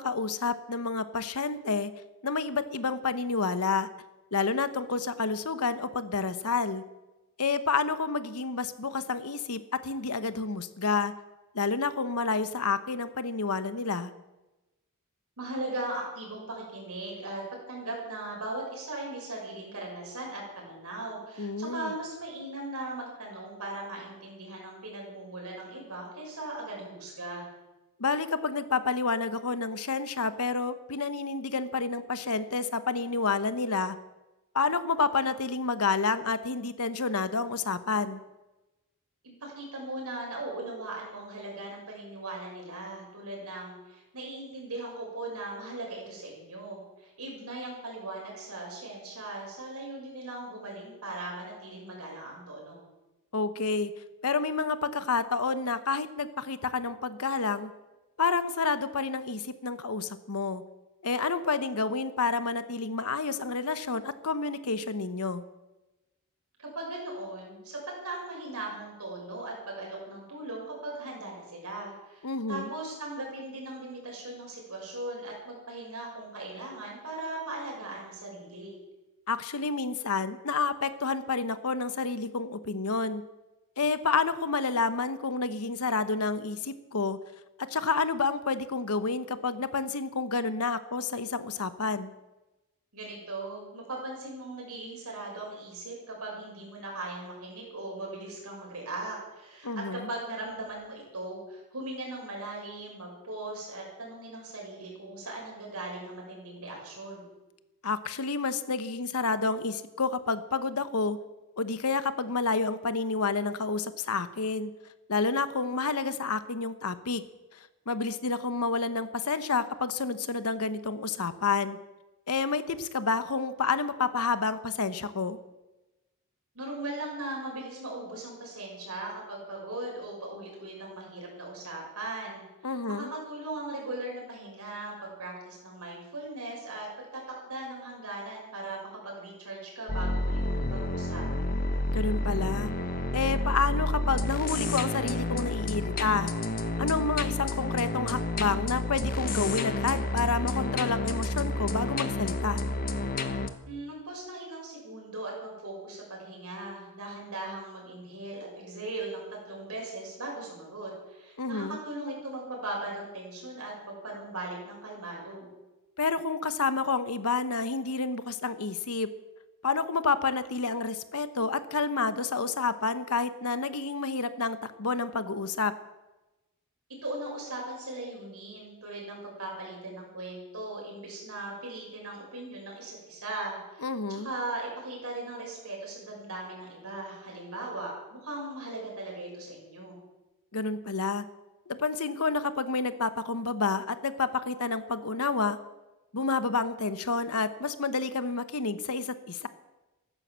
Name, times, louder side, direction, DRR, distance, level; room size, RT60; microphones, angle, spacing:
voice 1, 0.0-1.9 2.2-3.9 4.3-6.8 7.4-11.1 11.5-14.1 21.4-21.9 28.0-34.0 34.5-38.2 53.3-53.9 54.2-57.7 58.2-60.6 61.0-65.4 72.2-72.7 79.3-83.2 83.8-87.2 87.6-92.1 99.6-100.1 107.8-111.2 111.6-114.7 115.1-117.2 117.9-121.8 122.3-125.4 132.6-133.1 141.9-142.7 143.1-146.3 146.8-152.6 161.4-161.8 166.0-169.1 169.6-175.7 183.8-184.3 190.5-191.2 191.7-195.6 196.1-199.5, left 4 dB, 85° left, 13 dB, 1.0 m, -29 dB
voice 2, 15.4-27.5 39.2-52.8 66.6-78.8 92.9-107.3 126.5-141.3 153.7-165.5 177.0-190.0, right 2 dB, 90° right, -1 dB, 6.6 m, -39 dB
sound 1, 139.9-153.5, left 2 dB, 40° left, 1.0 m, -30 dB
14.5 x 11.5 x 7.5 m, 1.0 s
head